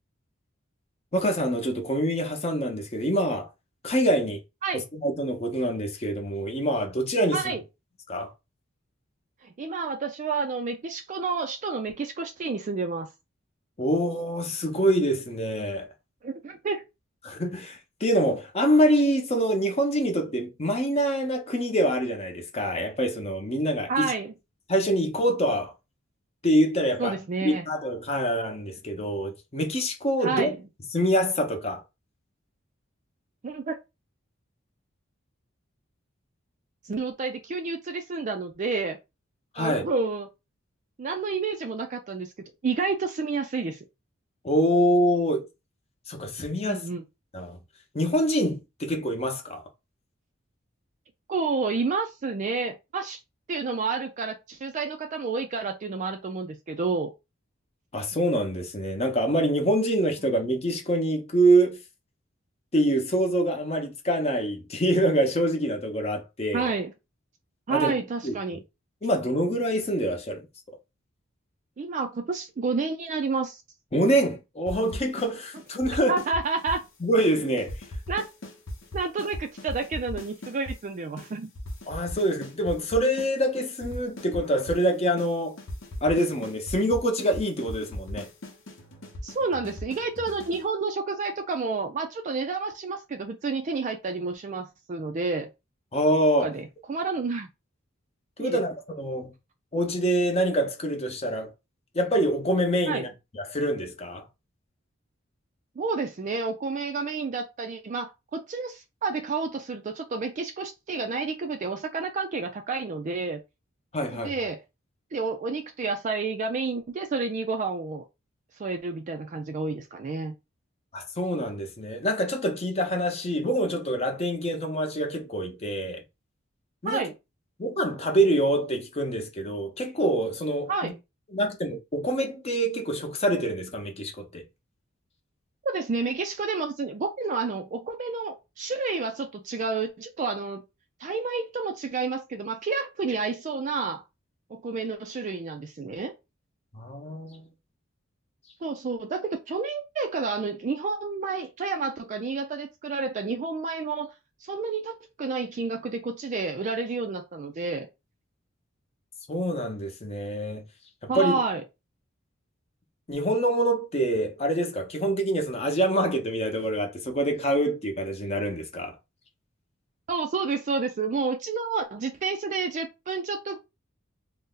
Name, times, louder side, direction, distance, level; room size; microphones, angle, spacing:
voice 1, 1.1-3.5 3.8-4.4 4.7-7.6 8.1-8.3 13.8-15.9 17.2-24.1 24.7-25.7 26.4-30.5 30.9-31.8 39.5-39.8 44.4-45.5 46.1-46.9 47.3-47.6 47.9-49.6 57.9-61.8 62.7-66.7 67.7-67.9 68.2-68.3 69.0-70.5 73.9-76.2 77.0-77.7 81.9-85.6 86.0-88.3 95.9-96.5 98.4-99.3 99.7-101.5 101.9-104.2 113.9-114.3 120.9-126.0 126.8-127.0 127.6-130.9 131.3-134.4 146.7-147.4 159.3-160.6 161.0-161.4 163.1-168.9, right 1 dB, 30° left, 0.7 m, -25 dB
voice 2, 9.4-13.1 16.2-16.8 23.9-24.3 27.0-27.6 30.2-30.6 33.4-33.8 36.8-39.0 39.6-40.3 41.0-42.3 42.6-43.8 46.7-47.0 51.3-53.2 53.5-57.1 66.5-66.9 67.7-68.6 71.8-73.6 76.1-76.8 78.1-78.3 78.9-81.5 89.2-95.5 96.4-97.5 98.4-98.6 102.9-103.1 105.8-113.4 114.1-114.6 115.1-118.0 118.6-120.3 126.8-127.1 130.7-131.0 135.6-140.6 141.0-144.0 144.5-146.1 148.6-154.1 154.4-157.9 161.1-161.6 170.1-173.6, right 4 dB, 40° right, 0.4 m, -30 dB
sound 1, 74.7-75.3 75.6-76.8 77.2-77.3 77.6-80.8 81.2-81.3 81.5-83.3 83.6-84.8 85.2-85.3 85.6-90.7, left 1 dB, 80° left, 0.8 m, -38 dB
2.6 x 2.1 x 3.7 m
head